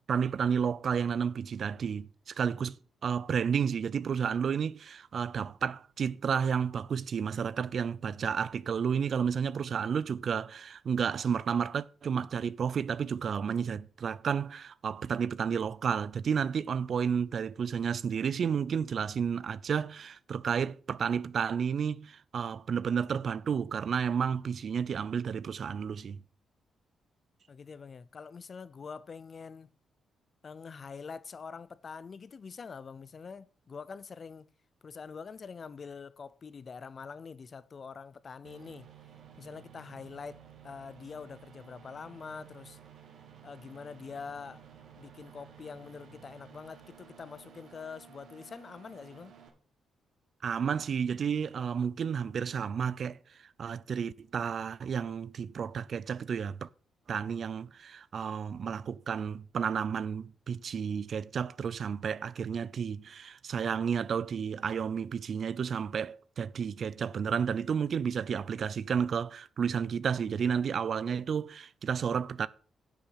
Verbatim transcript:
petani-petani lokal yang nanam biji tadi, sekaligus uh, branding sih. Jadi perusahaan lo ini uh, dapat citra yang bagus di masyarakat yang baca artikel lo ini. Kalau misalnya perusahaan lo juga nggak semerta-merta cuma cari profit, tapi juga menyejahterakan uh, petani-petani lokal. Jadi nanti on point dari tulisannya sendiri sih mungkin jelasin aja terkait petani-petani ini uh, benar-benar terbantu karena emang bijinya diambil dari perusahaan lo sih. Oh gitu ya Bang ya. Kalau misalnya gua pengen eh, nge-highlight seorang petani gitu bisa nggak Bang? Misalnya gua kan sering perusahaan gua kan sering ngambil kopi di daerah Malang nih di satu orang petani ini. Misalnya kita highlight eh, dia udah kerja berapa lama, terus eh, gimana dia bikin kopi yang menurut kita enak banget gitu kita masukin ke sebuah tulisan aman nggak sih Bang? Aman sih, jadi eh, mungkin hampir sama kayak eh, cerita yang di produk kecap itu ya, petani yang eh, melakukan penanaman biji kecap terus sampai akhirnya disayangi atau diayomi bijinya itu sampai jadi kecap beneran dan itu mungkin bisa diaplikasikan ke tulisan kita sih. Jadi nanti awalnya itu kita sorot petani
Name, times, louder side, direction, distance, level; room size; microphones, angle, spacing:
voice 1, 0.1-2.8 3.0-26.2 50.4-56.7 57.1-72.5, right 7 dB, 60° right, 0.4 m, -31 dB
voice 2, 27.5-29.7 30.4-34.5 34.8-38.9 39.4-42.8 43.4-44.7 45.0-49.3, left 5 dB, 45° left, 0.6 m, -45 dB
sound 1, 38.4-49.5, right 8 dB, 80° right, 2.4 m, -54 dB
10.0 x 6.9 x 5.8 m
cardioid pair, 70°, 0 cm